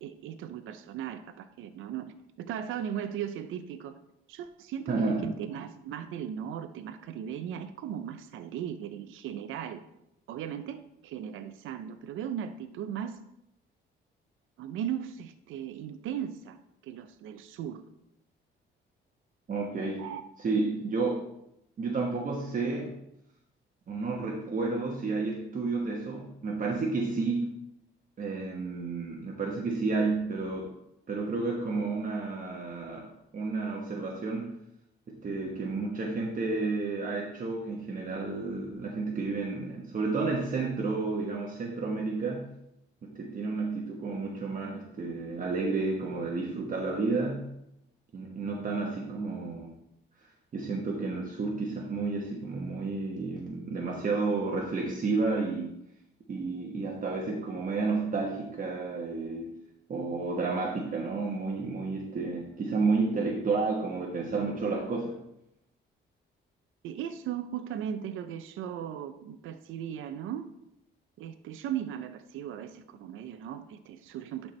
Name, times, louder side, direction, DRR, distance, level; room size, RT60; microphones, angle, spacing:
voice 1, 0.0-4.0 4.3-9.8 10.3-13.2 14.6-16.6 16.8-17.8 20.0-20.2 66.8-70.5 71.2-74.5, right 9 dB, 85° right, 9 dB, 0.5 m, -37 dB
voice 2, 4.9-5.3 19.5-20.0 20.4-21.3 21.8-23.0 23.9-27.5 28.2-30.7 31.1-34.6 35.1-42.5 43.0-47.5 48.1-49.7 50.5-55.7 56.3-59.5 59.9-65.2, right 3 dB, 45° right, -1 dB, 1.1 m, -31 dB
11.5 x 4.4 x 3.2 m, 0.81 s
cardioid pair, 90°, 20 cm